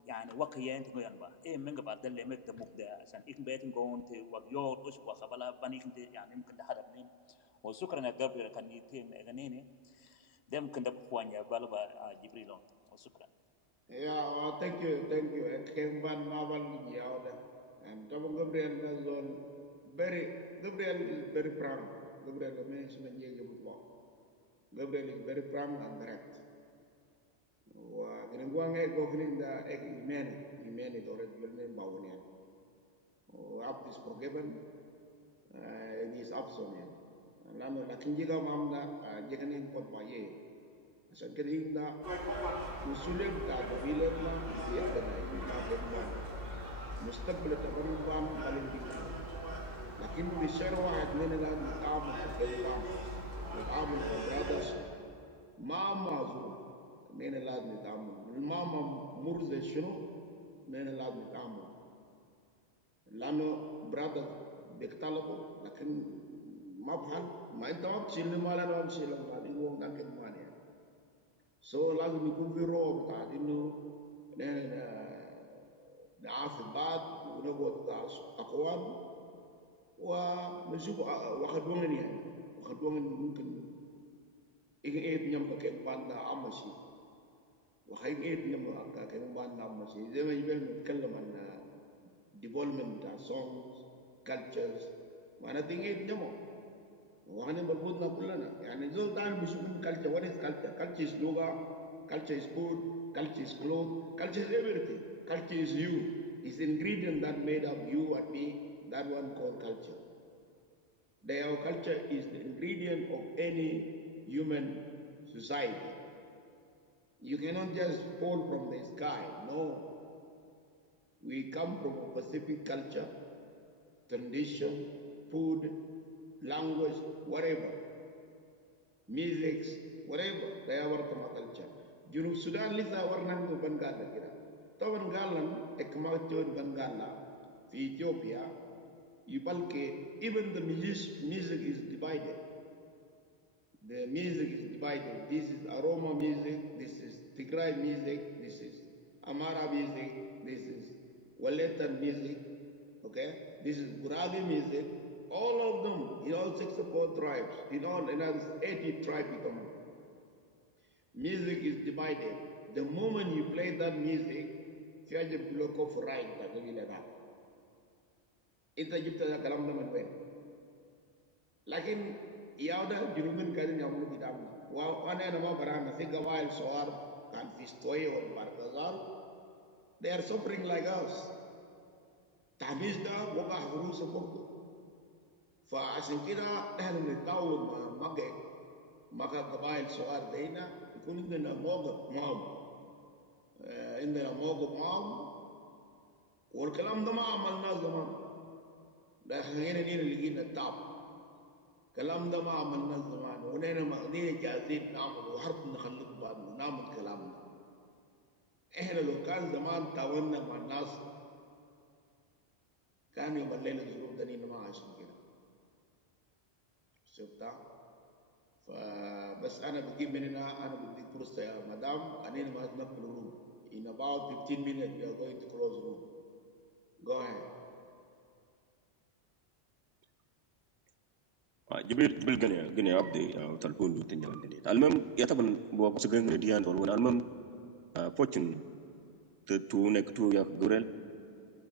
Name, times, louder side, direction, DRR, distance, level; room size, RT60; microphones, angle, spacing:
voice 1, 0.1-7.1 7.6-9.6 10.0-12.6 12.9-13.1, left 7 dB, 70° left, 14 dB, 1.0 m, -41 dB
voice 2, 13.9-17.3 17.8-19.4 19.9-20.3 20.6-21.9 22.2-23.8 24.7-26.2 27.7-32.2 33.3-34.6 35.5-37.0 37.4-40.3 41.1-41.9 42.8-46.2 47.0-49.1 50.0-52.9 53.5-54.7 55.6-56.5 57.1-60.0 60.7-61.7 63.1-64.3 64.6-70.5 71.6-73.7 74.3-75.6 76.0-79.0 80.0-82.2 82.6-83.7 84.8-86.7 87.9-91.6 92.3-93.7 94.3-94.9 95.4-96.3 97.3-101.6 102.1-102.8 103.1-103.9 104.2-106.1 106.4-108.6 108.8-110.0 111.2-113.8 114.3-114.8 115.3-115.9 117.2-119.9 121.2-123.1 124.1-124.8 125.3-125.7 126.4-127.7 129.1-129.8 130.0-131.7 132.1-134.3 134.8-137.2 137.7-138.5 139.3-139.9 140.2-142.3 143.8-148.8 149.2-150.1 150.4-150.9 151.4-152.4 153.0-154.9 155.3-159.7 161.1-162.4 162.7-164.5 165.1-167.0 168.8-170.1 171.7-172.1 172.6-177.0 177.3-179.0 180.0-181.3 182.6-184.4 185.7-188.3 189.1-190.7 191.0-192.4 193.6-195.3 196.5-198.1 199.2-200.7 201.9-207.4 208.7-211.0 213.1-215.1 217.1-217.6 218.7-223.3 223.7-226.0 227.0-227.4, equal, 10° right, 3 dB, 2.1 m, -37 dB
Gull seagull, 42.0-54.7, equal, 55° right, 3.5 m, -40 dB
voice 3, 231.7-237.2 237.9-238.6 239.5-240.8, right 8 dB, 90° right, 14 dB, 1.1 m, -30 dB
23.0 x 18.0 x 10.0 m, 2.5 s
omnidirectional pair, 1.1 m